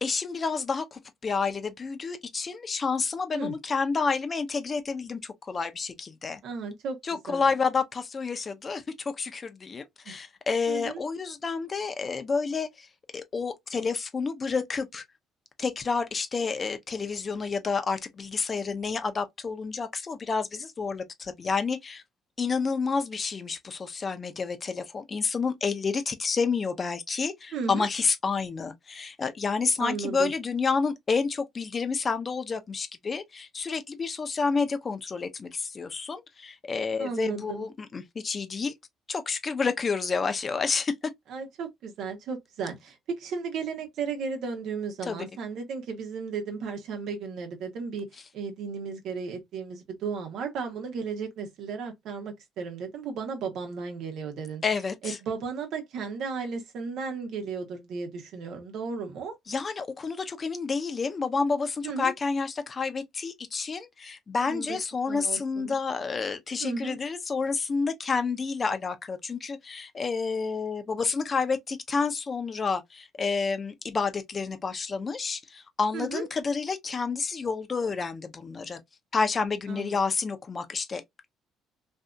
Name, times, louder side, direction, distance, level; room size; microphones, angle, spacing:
voice 1, 0.0-6.4 7.0-8.8 9.2-12.9 13.1-15.0 15.6-22.0 22.4-38.7 39.1-40.9 45.1-45.2 54.6-55.2 59.5-78.8 79.1-81.3, left 5 dB, 40° left, 0.5 m, -29 dB
voice 2, 6.4-7.5 10.0-10.2 10.7-11.0 27.5-27.9 29.8-30.3 37.0-37.6 41.3-48.1 48.3-54.6 55.0-59.3 61.8-62.1 64.4-64.8 65.1-65.8 66.6-67.0 75.9-76.3 79.7-80.0, right 5 dB, 70° right, 1.0 m, -35 dB
2.6 x 2.5 x 2.2 m
supercardioid pair, 75°, 0 cm